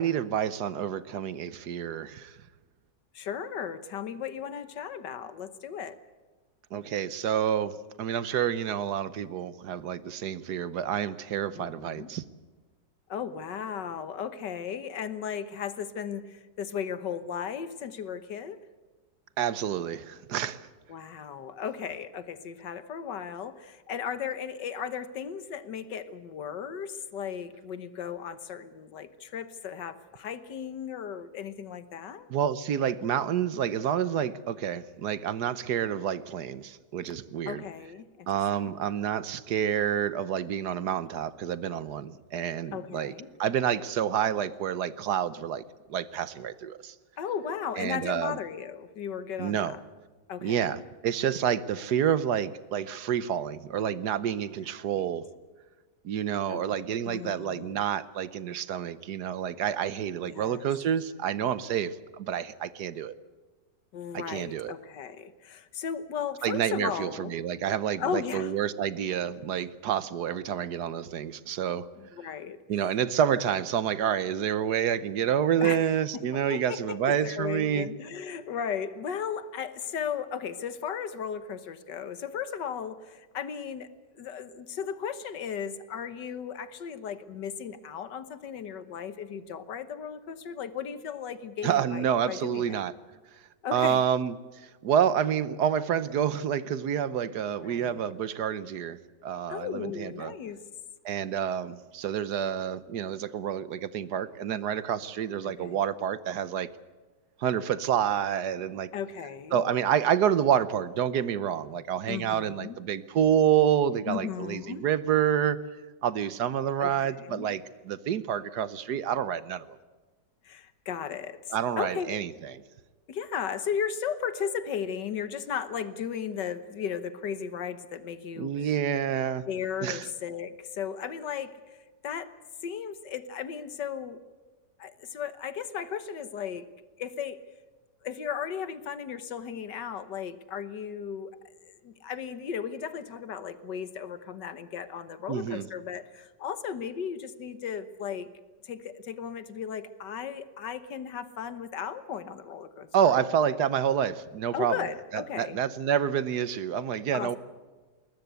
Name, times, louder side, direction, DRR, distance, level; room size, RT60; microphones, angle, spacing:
voice 1, 0.0-2.3 6.7-12.2 19.4-20.7 32.3-37.6 38.3-43.1 43.4-45.6 45.9-46.9 47.8-48.4 49.4-49.8 50.4-55.2 56.0-63.1 64.1-64.7 66.4-71.9 72.7-77.9 91.6-92.9 93.7-94.3 94.8-99.0 99.2-100.3 101.0-106.7 107.4-108.9 109.5-115.6 116.0-119.6 121.5-122.6 128.4-129.5 129.8-130.1 145.3-145.7 152.9-154.7 155.1-157.4, right 9 dB, 70° right, 16 dB, 1.4 m, -28 dB
voice 2, 3.1-6.0 11.6-12.1 13.1-18.6 20.9-32.3 37.5-38.3 38.5-38.7 42.7-43.3 47.2-49.8 50.3-50.8 54.6-55.1 56.5-56.6 57.0-57.8 60.2-60.7 63.9-67.3 68.0-68.5 69.5-69.6 72.0-72.6 75.6-75.8 76.1-76.2 76.5-92.8 93.6-94.0 97.6-98.1 99.5-100.6 105.4-105.8 108.9-109.6 112.1-112.8 114.1-114.9 116.8-117.5 120.4-122.2 123.1-128.7 129.5-134.2 134.8-136.7 137.0-137.4 138.0-141.3 141.6-148.3 148.6-153.3 154.5-155.6 157.1-157.4, left 7 dB, 80° left, 13 dB, 1.8 m, -36 dB
21.0 x 19.5 x 8.1 m, 1.3 s
omnidirectional pair, 1.9 m